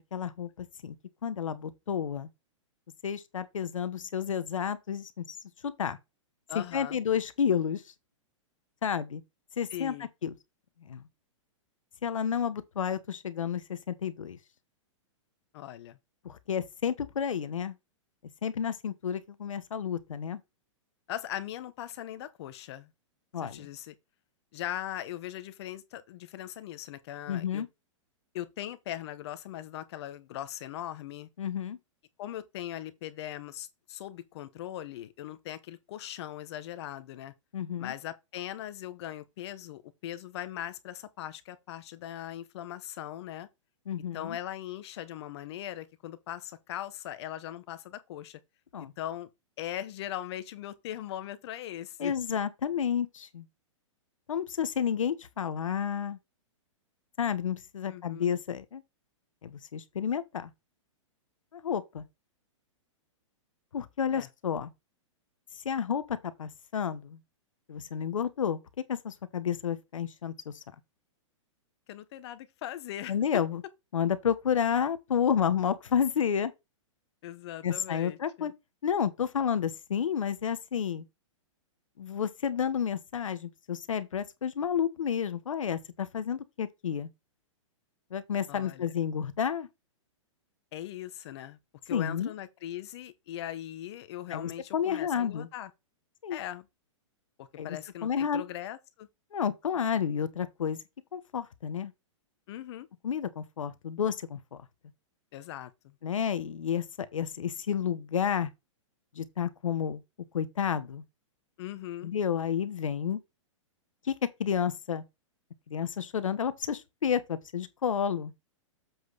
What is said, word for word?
aquela roupa, assim, que quando ela abotoa, você está pesando os seus exatos, se chutar, cinquenta Aham. e dois quilos, sabe, sessenta Sim. quilos. É. Se ela não abotoar, eu estou chegando nos sessenta e dois. Olha. Porque é sempre por aí, né, é sempre na cintura que começa a luta, né. Nossa, a minha não passa nem da coxa, se eu te Olha. disser já eu vejo a diferença diferença nisso, né, que a eu Uhum. eu tenho perna grossa, mas não aquela grossa enorme, Uhum. e como eu tenho ali epidermos sob controle, eu não tenho aquele colchão exagerado, né, Uhum. mas apenas eu ganho peso, o peso vai mais pra essa parte, que é a parte da inflamação, né, então Uhum. ela incha de uma maneira que quando passo a calça, ela já não passa da coxa. Pronto. Então, é geralmente o meu termômetro é esse. Exatamente. Então não precisa ser ninguém te falar, sabe, não precisa a Uhum. cabeça é é você experimentar. A roupa. Porque olha É. só, se a roupa está passando, e você não engordou, por que que essa sua cabeça vai ficar enchendo o seu saco? Porque não tem nada que fazer. Entendeu? Manda procurar a turma, arrumar o que fazer. Pensar em outra Exatamente. coisa. Não, estou falando assim, mas é assim, você dando mensagem para o seu cérebro, parece coisa de maluco mesmo, "Qual é? Você está fazendo o que aqui? Vai começar a me fazer Olha. engordar?" É isso, né, porque eu entro Sim. na crise, e aí eu Aí você realmente eu come começo a errado. engordar. Sim. É, porque Aí parece você que não come tem errado. progresso. Não, claro, e outra coisa que conforta, né. Uhum. A comida conforta, o doce conforta. Exato. Né, e essa essa esse lugar de estar como o coitado, Uhum. entendeu, aí vem que que a criança a criança chorando ela precisa chupeta, ela precisa de colo.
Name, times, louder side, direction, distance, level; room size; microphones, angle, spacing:
voice 1, 0.1-0.9 1.2-2.3 3.0-5.3 5.6-6.0 6.5-7.8 8.8-9.2 9.6-9.9 10.2-10.3 10.9-11.0 12.0-14.4 16.2-17.7 18.4-20.4 23.3-23.7 27.3-27.7 31.4-31.8 37.5-37.9 43.9-44.4 48.7-48.9 52.0-53.4 54.3-56.2 57.2-58.8 59.4-60.5 61.5-62.0 63.7-64.7 65.6-67.2 67.7-68.6 68.9-70.3 73.1-73.6 73.9-76.5 77.6-78.5 78.8-81.0 82.0-87.1 88.1-89.7 91.9-92.3 94.3-95.5 96.2-96.4 97.6-98.4 99.3-100.8 101.1-101.9 103.0-104.6 106.0-106.8 107.1-108.5 109.1-110.0 110.3-111.0 112.0-113.2 114.1-114.2 114.4-115.0 115.7-118.3, left 8 dB, 85° left, 1.2 m, -31 dB
voice 2, 6.5-7.0 9.7-10.1 15.5-16.0 21.1-22.9 23.4-23.9 24.5-27.7 28.3-31.3 32.2-37.3 37.8-43.5 44.1-48.4 48.8-49.3 49.6-52.1 57.8-58.3 64.1-64.3 71.9-73.1 77.2-78.5 88.5-88.9 90.7-91.6 91.9-95.7 96.3-96.7 97.4-99.1 102.5-102.9 105.3-105.9 111.6-112.1, left 12 dB, 55° left, 1.2 m, -40 dB
7.8 x 5.1 x 4.0 m
hypercardioid pair, 125°, 16 cm